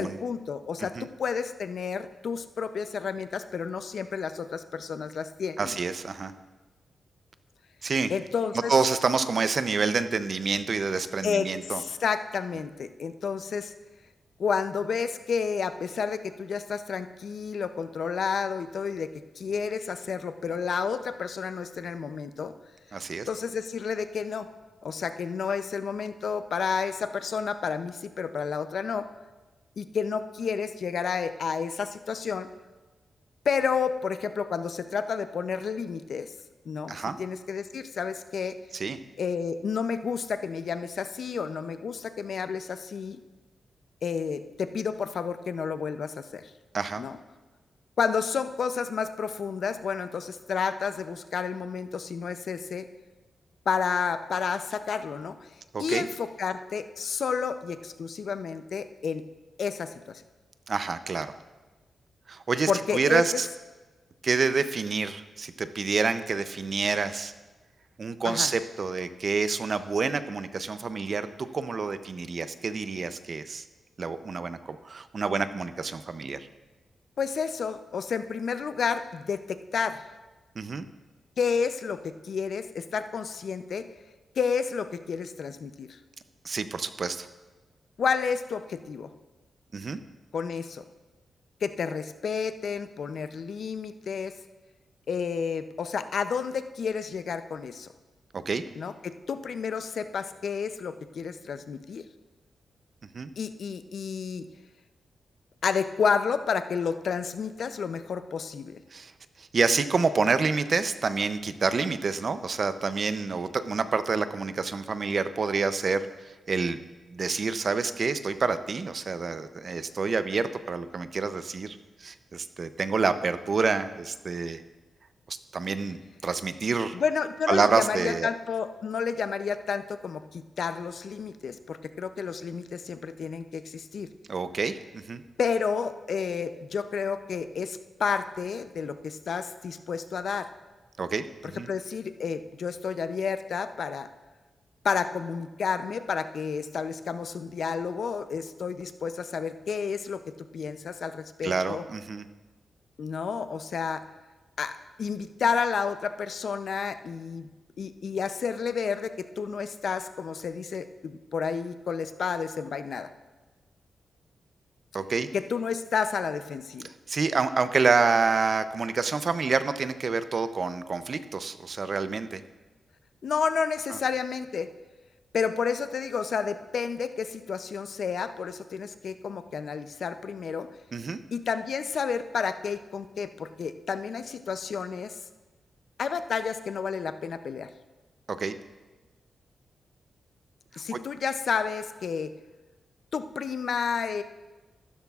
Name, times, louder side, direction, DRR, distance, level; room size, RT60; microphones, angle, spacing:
voice 1, 0.0-5.8 8.1-8.7 11.2-13.7 14.4-22.5 23.3-24.5 24.8-29.1 29.8-32.5 33.5-36.3 36.7-38.5 39.2-43.2 44.0-46.5 47.0-47.2 48.0-52.9 53.7-55.5 55.8-59.3 59.6-60.2 62.7-63.2 68.2-68.5 77.2-80.0 81.4-83.9 84.4-86.0 88.0-89.1 90.3-90.8 91.6-94.3 95.1-97.9 98.8-102.0 103.4-104.5 105.6-108.8 126.9-134.1 135.4-140.5 141.7-144.1 144.8-151.8 153.0-154.0 154.6-157.5 157.8-163.1 165.3-166.9 173.2-174.7 175.3-180.7 181.3-185.2 186.0-187.7 190.7-192.3 193.1-194.2, left 6 dB, 65° left, 10 dB, 0.5 m, -30 dB
voice 2, 5.6-6.3 7.8-8.1 8.7-11.8 22.9-23.3 36.9-37.2 38.7-39.0 46.7-47.0 55.7-56.1 60.7-61.3 62.3-63.5 64.2-67.3 68.0-73.6 74.0-76.5 80.6-80.9 86.4-87.3 89.7-90.0 98.3-98.6 103.1-103.3 108.9-109.1 109.4-116.8 117.1-124.6 125.3-127.0 127.5-128.3 134.3-135.2 141.0-141.7 151.4-152.3 164.9-165.3 167.1-172.4 173.9-174.0 180.9-181.2 188.3-188.5, right 4 dB, 45° right, 11 dB, 0.5 m, -28 dB
14.5 x 12.5 x 2.4 m, 1.2 s
wide cardioid pair, 115°, 0 cm